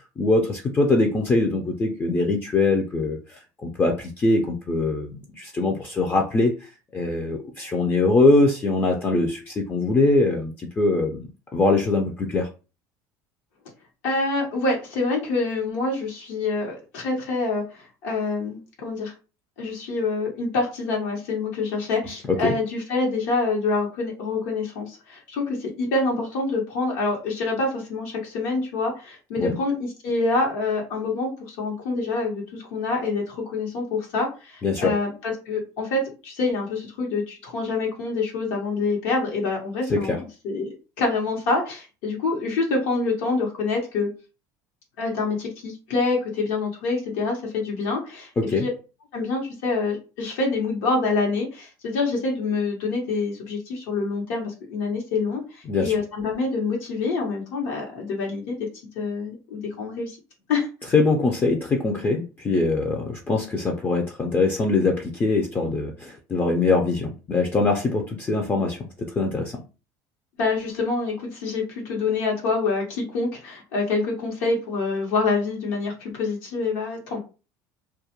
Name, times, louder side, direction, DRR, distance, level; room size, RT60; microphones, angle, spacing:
voice 1, 0.2-12.5 22.0-22.5 29.4-29.6 34.6-34.9 39.9-40.2 48.4-48.7 55.7-55.9 60.9-69.6, left 3 dB, 20° left, 2 dB, 0.4 m, -23 dB
voice 2, 14.0-19.1 19.6-44.1 45.0-48.3 48.6-48.7 49.1-58.6 58.9-60.2 60.5-60.9 70.4-77.2, left 3 dB, 80° left, -1 dB, 1.0 m, -26 dB
2.3 x 2.1 x 2.9 m, 0.32 s
supercardioid pair, 105°, 9 cm